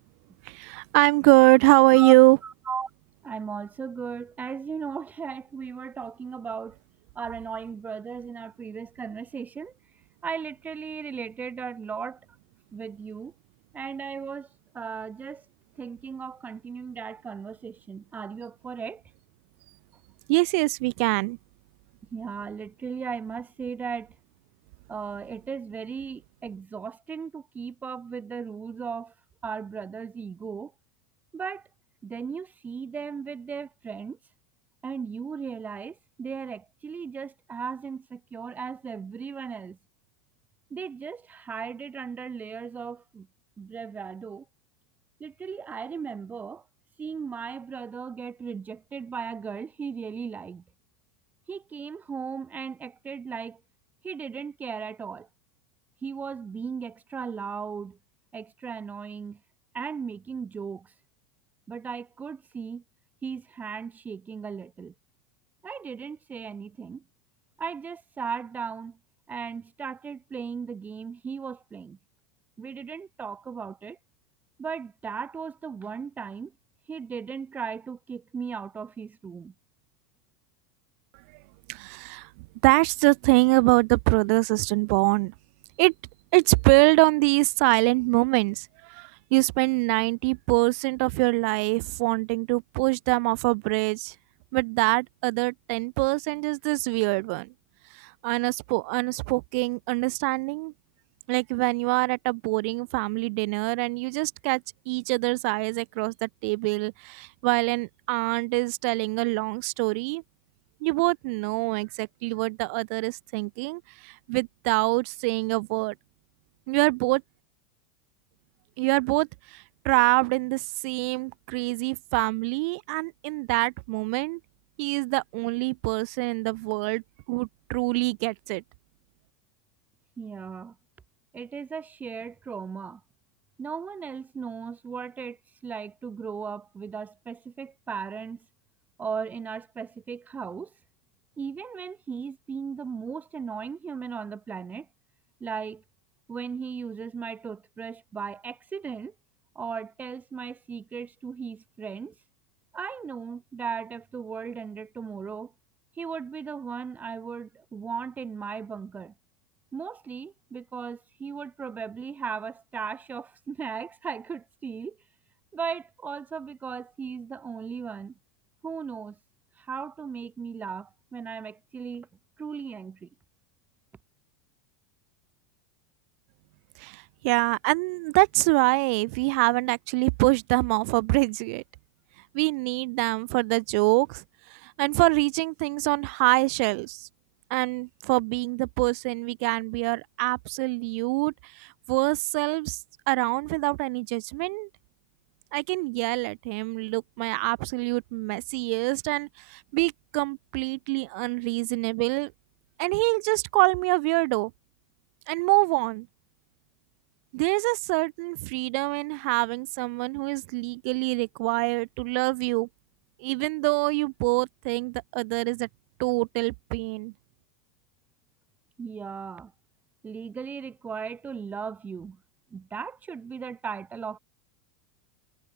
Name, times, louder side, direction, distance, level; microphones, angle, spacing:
voice 1, 0.4-2.4 20.3-21.4 81.7-82.3 82.6-85.3 85.8-85.9 86.3-94.1 94.5-97.5 97.9-100.7 101.3-110.2 110.8-115.9 116.7-117.2 118.8-124.4 124.8-127.0 127.3-128.6 176.8-181.6 182.3-184.2 184.5-187.1 187.5-192.8 193.1-194.7 195.5-202.3 202.8-204.5 205.3-206.1 207.3-212.7 213.2-215.7 216.0-217.1, right 29 dB, 60° right, 1.2 m, -24 dB
voice 2, 2.4-2.9 3.2-6.8 7.2-9.7 10.2-12.2 12.7-13.3 13.7-14.5 14.7-15.4 15.8-19.0 22.1-24.1 24.9-29.1 29.4-30.7 31.3-31.7 32.0-34.2 34.8-39.8 40.7-43.3 43.6-44.5 45.2-46.6 47.0-50.6 51.5-53.6 54.0-55.3 56.0-58.0 58.3-59.4 59.7-60.9 61.7-62.8 63.2-64.9 65.6-67.0 67.6-69.0 69.3-72.0 72.6-74.0 74.6-76.5 76.9-79.5 130.2-130.8 131.3-133.0 133.6-135.4 135.6-138.4 139.0-140.7 141.4-144.9 145.4-145.8 146.3-149.1 149.6-152.1 152.7-155.5 156.0-159.1 159.7-165.0 165.5-168.2 168.6-169.2 169.6-172.1 172.4-173.1 218.8-219.5 220.0-222.2 222.5-224.2, right 6 dB, 20° right, 2.1 m, -36 dB
supercardioid pair, 125°, 9 cm